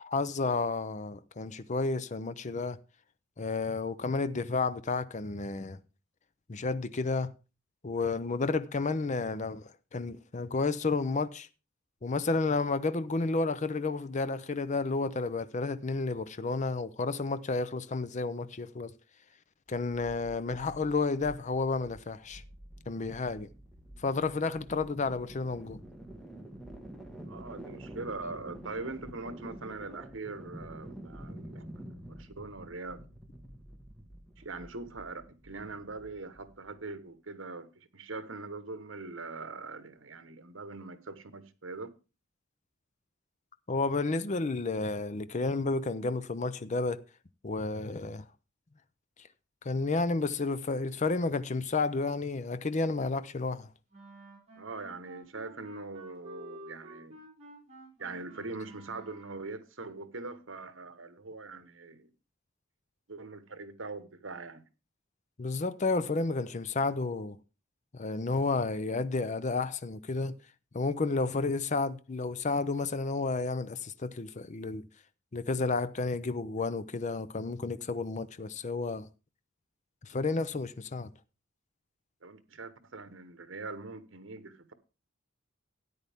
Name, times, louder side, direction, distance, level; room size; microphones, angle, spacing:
voice 1, 0.0-2.8 3.4-5.8 6.5-7.3 7.8-11.5 12.0-18.9 19.7-22.4 22.9-23.5 24.0-25.8 43.7-47.0 47.4-48.2 49.6-53.7 65.4-67.4 67.9-70.3 70.7-74.8 75.3-79.1 80.0-81.1, left 3 dB, 35° left, 0.6 m, -31 dB
sound 1, 19.7-36.7, right 1 dB, ahead, 1.7 m, -48 dB
voice 2, 27.3-31.7 32.1-33.0 34.4-41.9 54.6-57.2 58.0-62.1 63.1-64.6 82.2-84.7, right 3 dB, 75° right, 1.3 m, -42 dB
Wind instrument woodwind instrument, 53.9-59.6, right 1 dB, 35° right, 6.3 m, -51 dB
13.0 x 9.7 x 3.5 m
head